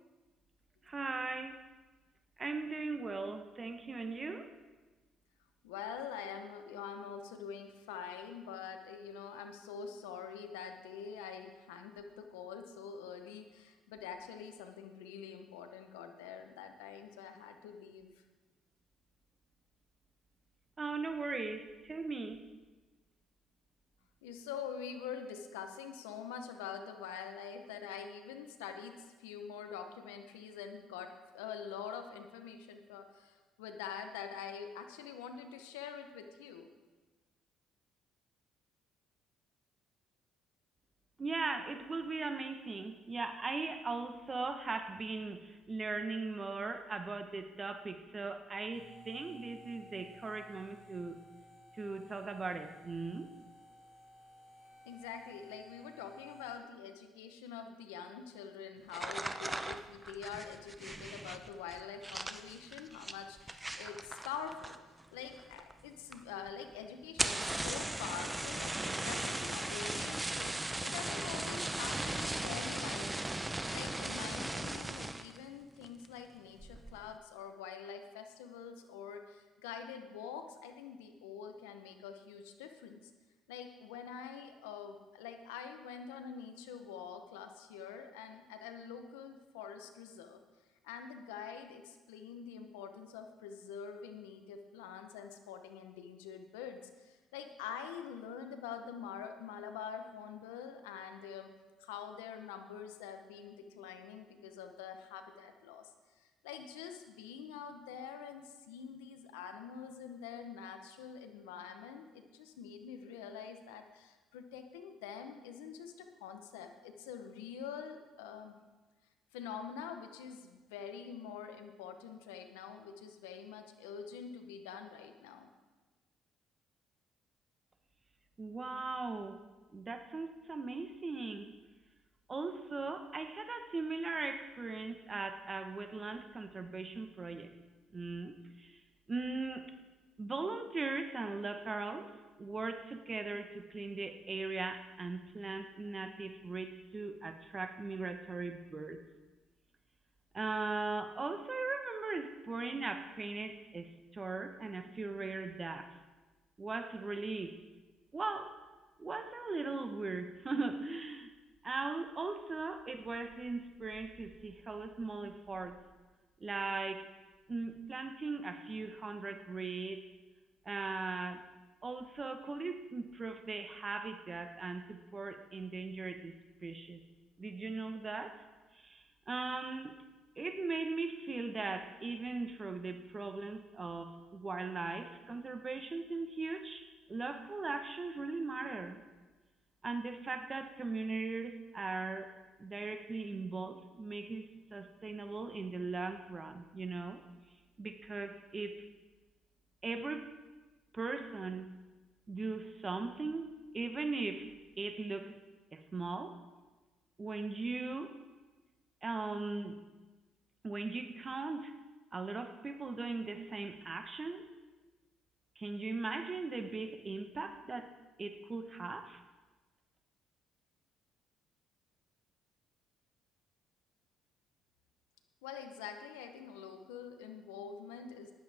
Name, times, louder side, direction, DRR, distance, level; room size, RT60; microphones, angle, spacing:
voice 1, 0.8-1.6 2.4-4.5 20.8-22.4 41.2-51.2 51.8-53.3 128.4-129.4 129.7-131.5 132.3-137.5 137.9-138.8 139.1-139.7 140.2-149.0 150.3-156.0 156.6-157.6 158.1-158.6 159.0-161.3 161.6-165.8 166.4-167.1 167.5-170.0 170.6-171.4 171.8-176.3 176.6-177.0 177.4-178.4 178.7-180.0 180.4-189.0 189.8-192.3 192.6-194.4 194.7-197.2 197.8-198.8 199.8-200.3 200.9-201.7 202.3-204.5 204.8-205.4 205.7-206.4 207.2-208.2 209.0-209.8 210.6-211.7 212.1-214.4 215.6-217.9 218.2-219.2, right 3 dB, 35° right, 7 dB, 1.2 m, -39 dB
voice 2, 5.6-18.1 24.2-31.1 31.3-36.7 54.9-64.7 65.1-70.5 70.8-73.3 73.7-83.0 83.5-90.4 90.8-101.5 101.8-105.9 106.2-118.5 119.3-125.5 225.4-228.3, left 7 dB, 90° left, 7 dB, 0.9 m, -46 dB
sound 1, 48.7-56.6, equal, 50° left, 4.5 m, -57 dB
sound 2, 58.9-65.0 65.3-65.8 66.1-66.2 66.5-66.6 67.0-75.4 75.8-76.2 76.6-77.0, right 1 dB, 15° right, 0.9 m, -38 dB
15.5 x 10.5 x 3.5 m, 1.2 s
supercardioid pair, 60°, 0 cm